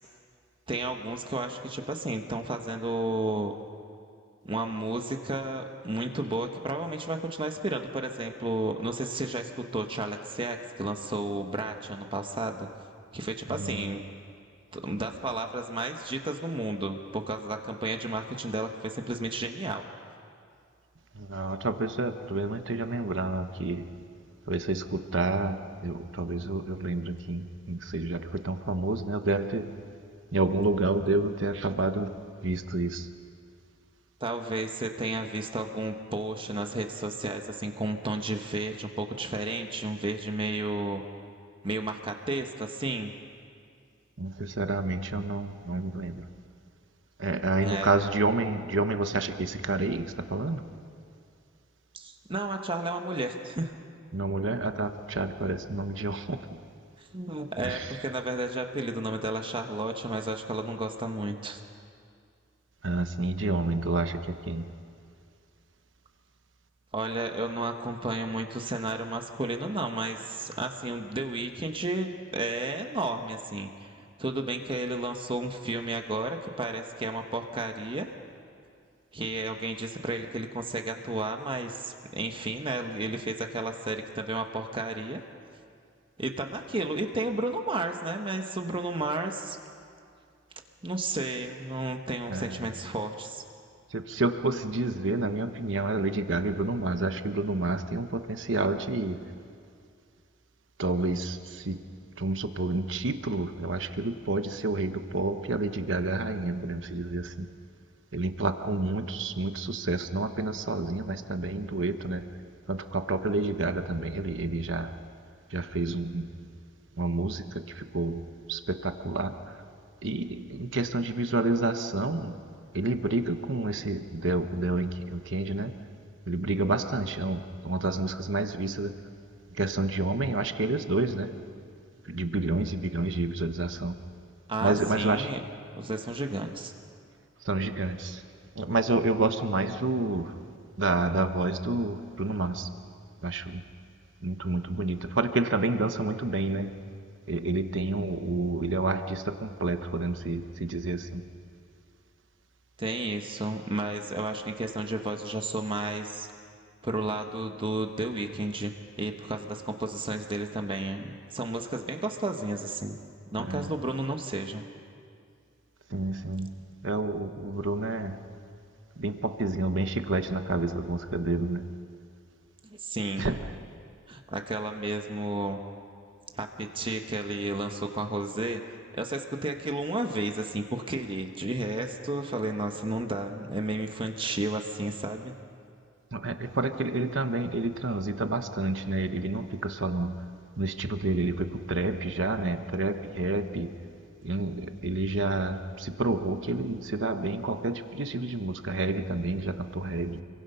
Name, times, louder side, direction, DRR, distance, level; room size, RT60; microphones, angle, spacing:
voice 1, 0.7-3.5 4.4-12.7 13.1-14.0 14.7-19.8 34.2-41.0 41.6-43.1 47.6-47.9 51.9-53.7 57.0-61.6 66.9-73.7 74.2-78.1 79.1-85.2 86.2-89.6 90.8-93.4 134.5-135.4 135.7-136.7 152.8-156.3 156.8-158.7 159.0-163.0 163.3-164.7 172.7-173.3 174.1-175.6 176.3-178.6 178.9-185.3, right 2 dB, 25° right, 5 dB, 1.3 m, -32 dB
voice 2, 13.5-14.0 21.1-23.9 24.5-29.8 30.3-32.1 32.4-33.1 44.2-46.3 47.2-50.7 54.1-56.6 57.6-58.0 62.8-64.7 92.3-92.7 93.9-99.3 100.8-101.8 102.2-107.5 108.1-112.3 112.7-115.0 115.5-116.5 117.0-119.6 120.0-122.4 122.7-125.8 126.3-128.9 129.5-131.4 132.0-134.0 134.6-135.3 137.4-138.2 138.5-140.4 140.8-142.7 143.2-143.6 144.2-146.8 147.3-151.2 163.4-163.7 165.9-166.5 166.8-168.2 169.0-171.7 173.2-173.5 186.1-190.2 190.6-193.7 194.2-200.2, right 2 dB, 85° right, 9 dB, 1.1 m, -29 dB
29.5 x 23.0 x 5.6 m, 2.3 s
head